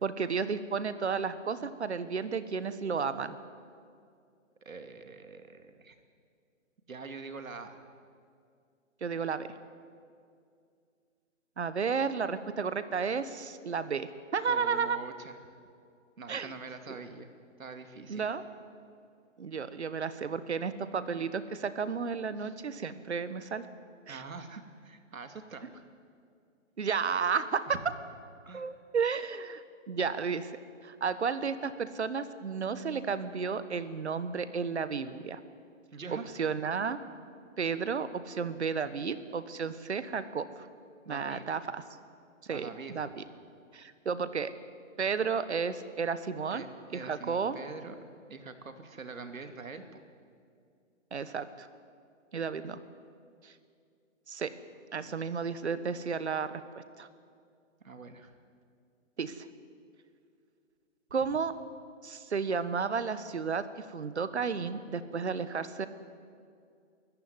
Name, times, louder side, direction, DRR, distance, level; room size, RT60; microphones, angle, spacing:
voice 1, 0.0-3.4 9.0-9.5 11.6-15.0 16.3-16.5 16.9-17.0 18.1-18.4 19.4-23.7 24.1-24.2 26.8-27.6 28.5-30.5 30.8-35.4 36.1-37.0 37.6-40.7 41.1-41.8 42.5-43.2 43.7-44.5 45.0-46.7 46.9-47.6 51.1-51.7 52.3-52.8 53.4-53.5 54.3-54.5 54.9-57.1 59.2-59.5 61.1-61.5 62.0-65.9, right 5 dB, 55° right, 13 dB, 1.4 m, -32 dB
voice 2, 4.6-6.0 6.9-7.8 14.5-15.4 16.2-17.3 17.6-18.3 22.4-22.5 24.1-25.8 27.7-27.8 28.5-28.7 35.9-36.3 41.0-41.4 42.5-42.9 46.5-46.7 46.9-47.9 48.3-50.0 57.8-58.3, right 4 dB, 85° right, 7 dB, 2.7 m, -44 dB
24.5 x 14.5 x 9.6 m, 2.3 s
hypercardioid pair, 175°, 40 cm